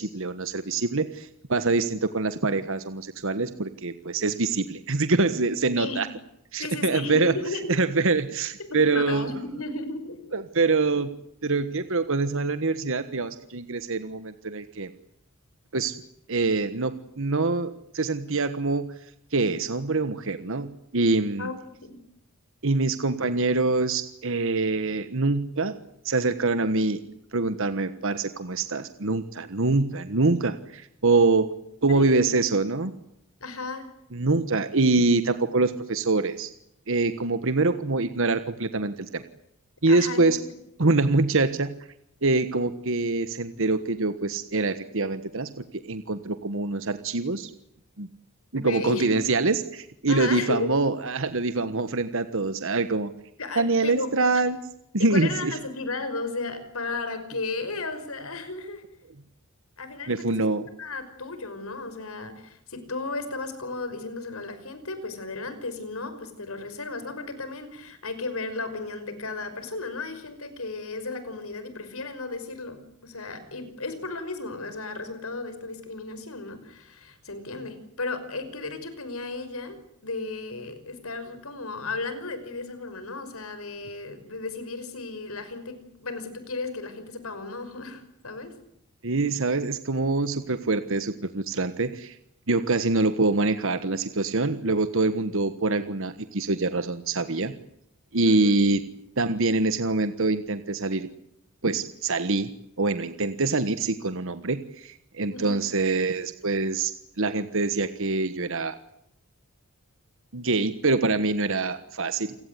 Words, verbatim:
visible o no ser visible. Pasa distinto con las parejas homosexuales porque pues es visible, así que se, se nota. Sí, sí, sí. pero, pero, pero, pero, pero, ¿qué? Pero cuando estaba en la universidad, digamos que yo ingresé en un momento en el que, pues, eh, no, no se sentía como que es hombre o mujer, ¿no? Y, y mis compañeros eh, nunca se acercaron a mí a preguntarme, parce, ¿cómo estás? Nunca, nunca, nunca. O, ¿cómo vives eso, no? Ajá. Nunca. Y tampoco los profesores. Eh, como primero, como ignorar completamente el tema. Y después, una muchacha eh, como que se enteró que yo, pues, era efectivamente trans porque encontró como unos archivos como confidenciales y lo difamó, ah, lo difamó frente a todos, ah, como Daniel es trans. ¿Cuál era la necesidad? O sea, ¿para qué? O sea, al final me funó. Es tuyo, ¿no? O sea, si tú estabas cómodo diciéndoselo a la gente, pues adelante, si no, pues te lo reservas, ¿no? Porque también hay que ver la opinión de cada persona, ¿no? Hay gente que es de la comunidad y prefiere no decirlo, o sea, y es por lo mismo, o sea, resultado de esta discriminación, ¿no? Se entiende, pero eh, ¿qué derecho tenía ella de estar como hablando de ti de esa forma, ¿no? O sea, de, de decidir si la gente, bueno, si tú quieres que la gente sepa o no, ¿sabes? Sí, ¿sabes? Es como súper fuerte, súper frustrante. Yo casi no lo puedo manejar la situación, luego todo el mundo por alguna X o Y razón sabía y también en ese momento intenté salir, pues salí, o bueno, intenté salir, sí, con un hombre. Entonces, pues la gente decía que yo era gay, pero para mí no era fácil.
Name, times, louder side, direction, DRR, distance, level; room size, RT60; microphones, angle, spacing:
voice 1, 0.0-6.1 6.5-7.3 7.7-9.3 10.3-11.1 11.4-14.9 15.7-15.9 16.3-18.9 19.3-21.5 22.6-25.8 26.0-27.0 27.3-31.5 31.8-32.9 34.1-36.5 36.9-39.2 39.8-40.4 40.8-41.8 42.2-47.5 48.0-48.1 48.5-53.1 53.5-54.6 54.9-55.5 60.1-60.6 89.0-92.2 92.5-97.5 98.1-98.8 99.2-101.1 101.6-102.5 102.8-106.9 107.2-108.8 110.3-112.3, right 3 dB, 65° right, 11 dB, 1.4 m, -25 dB
voice 2, 5.7-6.1 6.6-7.8 8.6-10.2 21.4-22.0 31.9-32.3 33.4-33.9 39.9-40.5 48.6-49.2 50.1-50.8 53.4-54.1 55.0-58.8 59.8-88.6 98.2-98.6 105.3-105.6, left 3 dB, 75° left, 10 dB, 5.7 m, -34 dB
29.0 x 17.5 x 9.7 m, 0.77 s
head